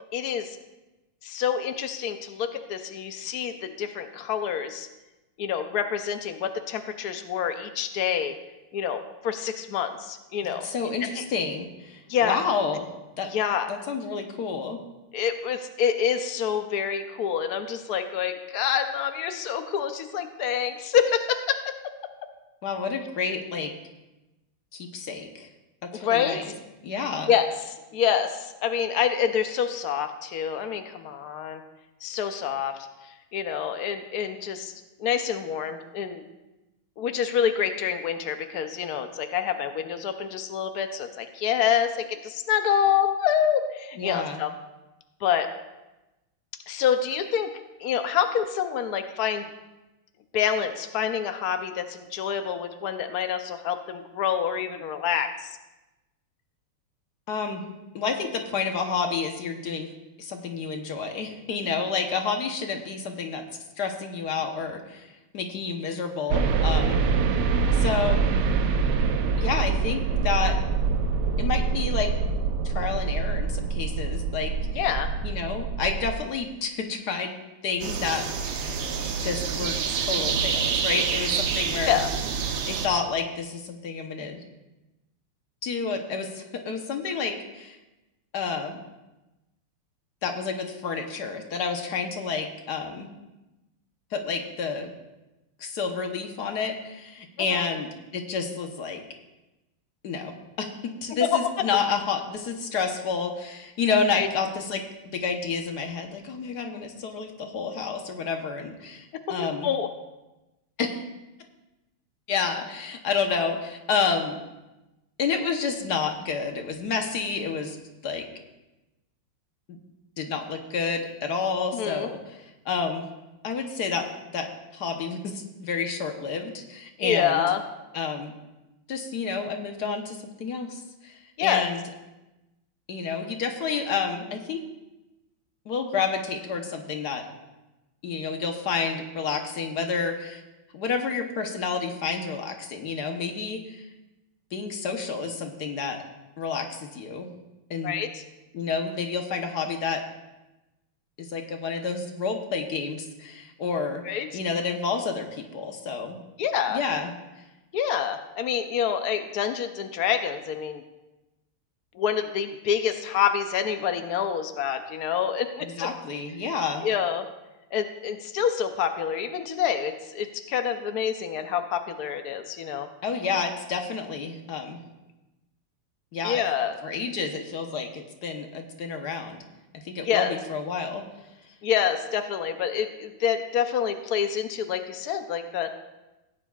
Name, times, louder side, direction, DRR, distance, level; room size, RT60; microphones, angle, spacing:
voice 1, 0.1-0.6 1.2-4.9 5.4-8.4 8.7-10.7 11.0-11.2 12.1-12.4 13.3-13.7 15.1-21.6 26.0-26.5 27.3-27.5 27.9-31.6 32.0-32.8 33.3-34.7 35.0-36.2 37.0-44.5 45.2-45.5 46.7-47.5 47.8-49.5 50.3-55.6 74.7-75.1 81.9-82.1 97.5-97.7 101.1-101.4 104.1-104.3 109.6-109.9 121.7-122.1 127.0-127.6 131.4-131.6 147.8-148.2 154.1-154.3 156.4-156.8 157.7-160.8 161.9-165.9 166.8-167.3 167.7-172.9 176.2-176.8 180.1-180.3 181.6-185.8, left 8 dB, 80° left, 7 dB, 0.8 m, -27 dB
voice 2, 10.4-12.9 13.2-13.3 13.7-14.8 22.6-23.7 24.7-25.5 25.8-26.4 26.8-27.3 44.0-44.4 57.3-57.6 57.9-59.9 60.2-63.4 63.8-67.0 67.7-68.2 69.4-70.6 71.4-72.1 72.6-74.9 75.2-77.4 77.6-78.3 79.2-79.8 80.1-82.0 82.6-84.4 85.6-87.8 88.3-88.8 90.2-93.1 94.1-94.9 95.6-99.0 100.0-109.7 110.8-111.0 112.3-114.4 115.2-117.8 118.0-118.2 119.7-119.8 120.2-123.0 123.4-124.5 124.7-127.4 127.9-128.3 128.9-131.8 132.9-134.6 135.7-137.3 138.0-140.4 140.7-143.9 144.5-146.0 146.4-147.3 147.7-148.0 148.5-150.0 151.2-156.2 156.7-157.4 165.6-166.8 173.0-174.8 176.1-176.4 176.8-179.4 179.7-181.0, left 5 dB, 55° left, 4 dB, 1.4 m, -30 dB
sound 1, 66.3-76.2, right 5 dB, 85° right, 1.6 m, -25 dB
sound 2, 77.8-82.9, right 6 dB, 65° right, 1.6 m, -27 dB
17.0 x 9.7 x 2.4 m, 1.0 s
omnidirectional pair, 2.4 m